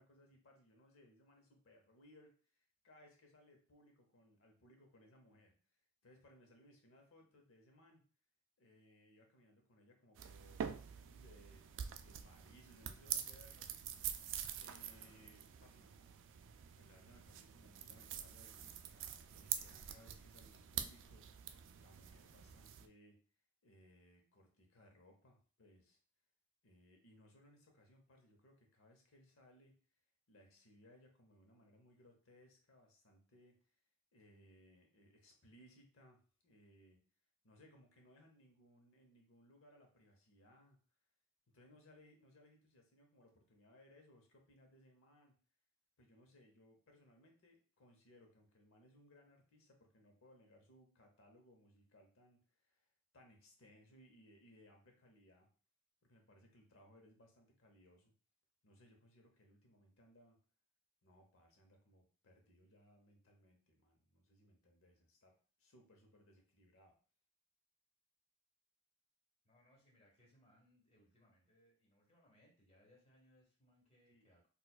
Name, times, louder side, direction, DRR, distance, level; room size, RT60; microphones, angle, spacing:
voice 1, 0.0-8.0 8.6-13.8 14.6-16.2 16.8-23.2 23.6-26.0 26.6-29.8 30.3-33.6 34.1-37.0 37.4-40.8 41.5-45.3 46.0-52.9 53.1-55.5 56.0-58.1 58.6-60.4 61.0-67.0 74.1-74.3, left 1 dB, 65° left, 2 dB, 0.9 m, -66 dB
sound 1, 10.2-22.9, right 9 dB, 60° right, 0.3 m, -46 dB
voice 2, 69.4-74.5, left 1 dB, 30° left, -2 dB, 1.1 m, -70 dB
4.2 x 2.4 x 2.3 m, 0.40 s
head